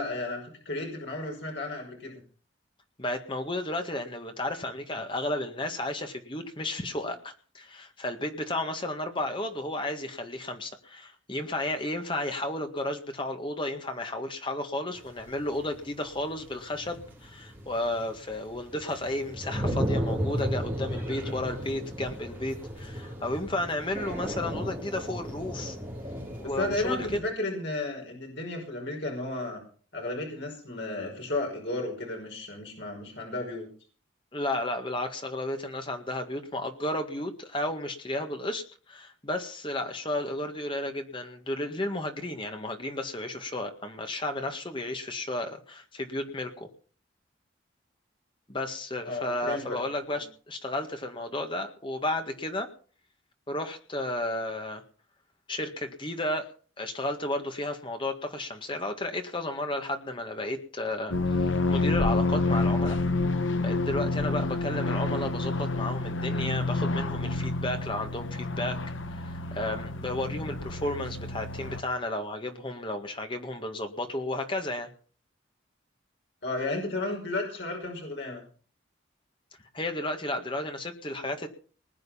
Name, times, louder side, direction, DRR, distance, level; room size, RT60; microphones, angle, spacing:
voice 1, 0.0-2.2 26.4-29.6 29.9-33.7 49.0-49.8 76.4-78.4, left 2 dB, 65° left, 1 dB, 5.4 m, -33 dB
voice 2, 3.0-25.8 26.4-27.1 34.3-46.7 48.5-52.7 53.5-54.8 55.5-56.5 56.8-63.0 63.6-68.8 69.1-74.9 79.7-81.5, left 1 dB, 25° left, 5 dB, 1.8 m, -33 dB
sound 1, 15.1-27.2, equal, 10° right, 6.3 m, -34 dB
sound 2, 61.1-71.8, left 3 dB, 80° left, 1.1 m, -28 dB
20.0 x 9.4 x 5.7 m, 0.42 s
head